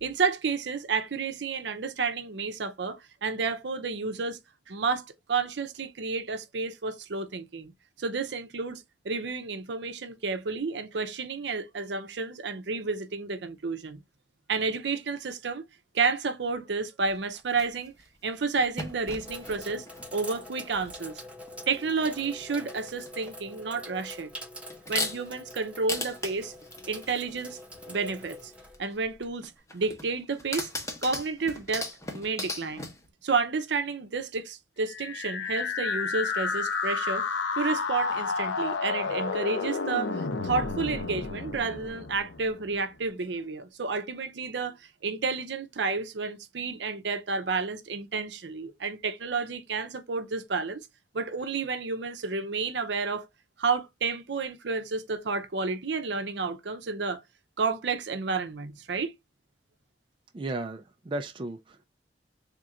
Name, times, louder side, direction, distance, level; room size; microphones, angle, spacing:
voice 1, 0.0-4.4 4.7-7.7 8.0-14.0 14.5-15.6 15.9-17.9 18.2-19.8 20.1-21.2 21.7-24.3 24.9-26.5 26.9-27.6 27.9-28.5 28.8-30.7 31.0-32.9 33.2-37.3 37.6-44.8 45.0-50.8 51.1-53.2 53.6-57.2 57.6-59.1, right 4 dB, 70° right, 0.6 m, -31 dB
sound 1, 17.0-18.1 18.6-21.0 21.3-22.4 22.7-23.4 24.0-24.1 24.7-25.4 25.9-28.8 29.4-33.1, left 2 dB, 15° left, 0.9 m, -38 dB
Sink (filling or washing), 17.9-18.0 18.6-29.6, equal, 5° right, 1.0 m, -45 dB
sound 2, 34.9-42.8, left 4 dB, 85° left, 0.7 m, -31 dB
voice 2, 60.3-61.9, right 2 dB, 30° right, 0.4 m, -35 dB
3.6 x 2.5 x 4.2 m
head